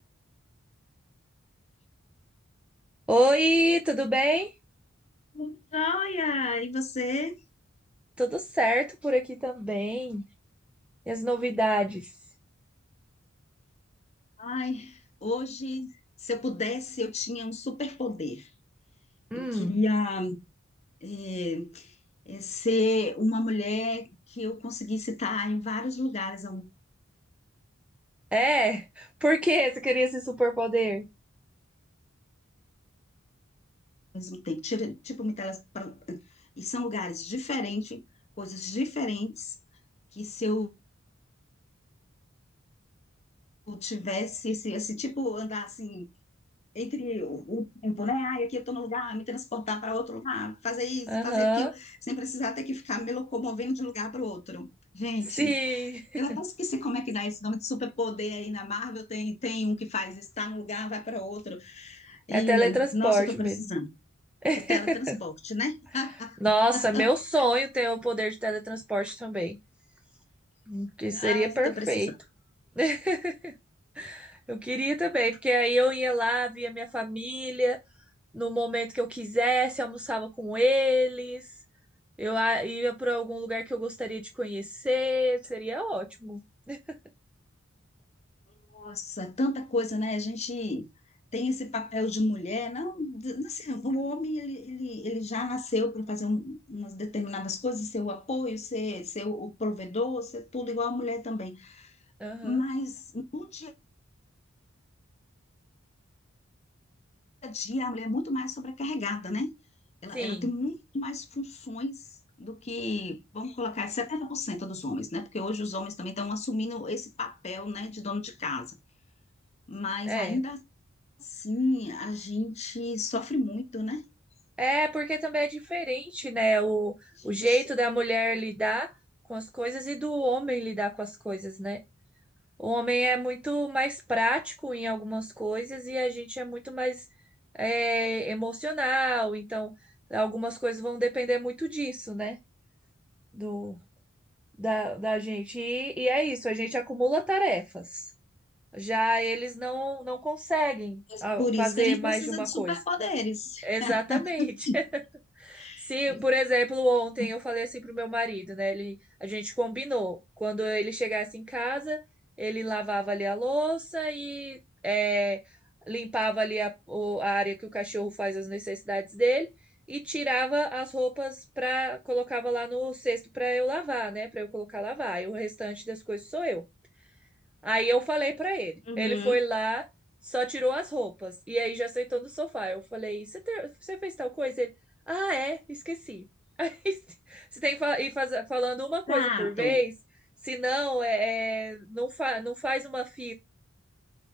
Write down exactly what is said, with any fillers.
Oi, tudo bem? Joia! E você? Tudo certo por aqui também. E as novidades? Ai, hoje, se eu pudesse, eu tinha um superpoder. Eu Hum, queria é, é, ser uma mulher que eu conseguisse estar em vários lugares. ao- é? Por que você queria esse superpoder? mesmo tempo. Tira- Tipo, me telas- pra- e são lugares diferentes, coisas diferentes, que se eu tivesse esse, esse tipo, andar assim, entre o, o tempo, né? Ai, aqui eu estou no lugar, me transportar para outro lugar, fazer isso, fazer aquilo, Aham, sem precisar ter que ficar me locomovendo de um lugar para o outro. Gente, sim. eu até esqueci como é que dá esse nome de superpoder aí na Marvel, tem, tem um que faz, está num lugar, vai para outro. É E, nossa, eu tô teletransporte mesmo. precisando. É teletransporte, né? Nossa, meu sonho ter o poder de teletransporte também. Que seria Nossa, eu tô precisando. perfeito. Eu queria também, porque aí eu ia lá, via minha família, no momento que eu quisesse, almoçava com eles, eu a- ia para algum lugar que eu gostaria de conhecer, seria ótimo. Nossa, tanta coisa, né? A gente tem esse papel de mulher, não, d- assim, o homem ele, ele, ele já nasceu para fazer um- umas determinadas coisas, ser o apoio, ser, ser o provedor, ser tudo igual a mulher também. Aham. Mas no dia a dia a mulher é muito mais sobrecarregada, né? Ela, ela tem Sim, muito mais funções do que, vamos colocar, setenta por cento dos homens, né? Porque hoje os homens também estão assumindo esse papel, né, de dono de casa. Mas é. ainda sim, a gente sofre muito, né? É, porque também é diferente, né? O, o jeito da mulher lidar com as coisas e do homem lidar com as coisas, né? O homem é muito mais prático em algumas coisas e a gente é muito mais é, emocional. Então, algumas coisas vão depender muito disso, né? Do, da, da gente. E, e é isso, a gente acumula tarefas. Já eles não, não conseguem ah, Por isso que a fazer gente mais de precisa de uma coisa. superpoderes. Exatamente. Se, por exemplo, ontem eu falei assim pro meu marido, né? Ele, a gente combinou. Quando ele chegasse em casa, ele lavava ali a louça e é, limpava ali a, o- a área que o cachorro faz as necessidades dele e tirava as roupas para colocava lá no cesto para eu lavar, né? Para eu colocar lavar. E o restante das coisas sou eu. Aí eu falei pra ele. Ele foi Uhum. lá, só tirou as roupas. E aí já sentou no sofá. Eu falei: Você te- você fez tal coisa? Ele: Ah, é, esqueci. Aí você tem que fa- ir faz- falando uma coisa por Exato. vez, senão é, é, não, fa não faz uma fila.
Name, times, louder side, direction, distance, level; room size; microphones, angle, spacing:
voice 1, 3.1-4.5 8.2-10.2 11.1-12.1 19.3-19.8 28.3-31.1 51.1-51.7 55.4-56.2 62.3-63.7 64.4-65.2 66.4-69.6 70.7-72.1 72.8-73.5 74.0-77.8 78.3-81.4 82.2-86.4 86.7-86.8 102.2-102.6 110.1-110.5 120.1-120.4 124.6-126.9 127.2-128.9 129.3-131.8 132.6-137.0 137.6-139.7 140.1-142.4 143.3-143.8 144.6-148.0 148.7-152.7 153.6-154.8 155.4-159.0 159.2-162.0 162.4-164.6 164.8-165.4 165.9-169.5 169.9-176.6 177.6-179.9 180.2-184.7 185.1-186.2 186.6-187.0 187.3-189.9 190.4-193.3, right 1 dB, 5° right, 0.4 m, -28 dB
voice 2, 5.3-7.3 14.4-15.9 16.2-18.5 19.3-20.4 21.0-21.9 22.3-26.6 34.1-36.2 36.6-38.0 38.4-39.5 40.1-40.7 43.7-46.1 46.7-54.7 54.9-55.9 56.2-63.9 64.5-66.4 66.7-67.1 71.1-71.9 88.7-90.9 91.3-101.9 102.4-103.7 107.4-109.5 110.0-112.0 112.4-118.8 119.7-120.6 121.2-124.0 127.2-127.6 151.1-154.8 155.5-156.2 157.2-157.3 178.9-179.4 189.1-189.8, left 2 dB, 30° left, 0.7 m, -32 dB
3.8 x 3.6 x 3.4 m
head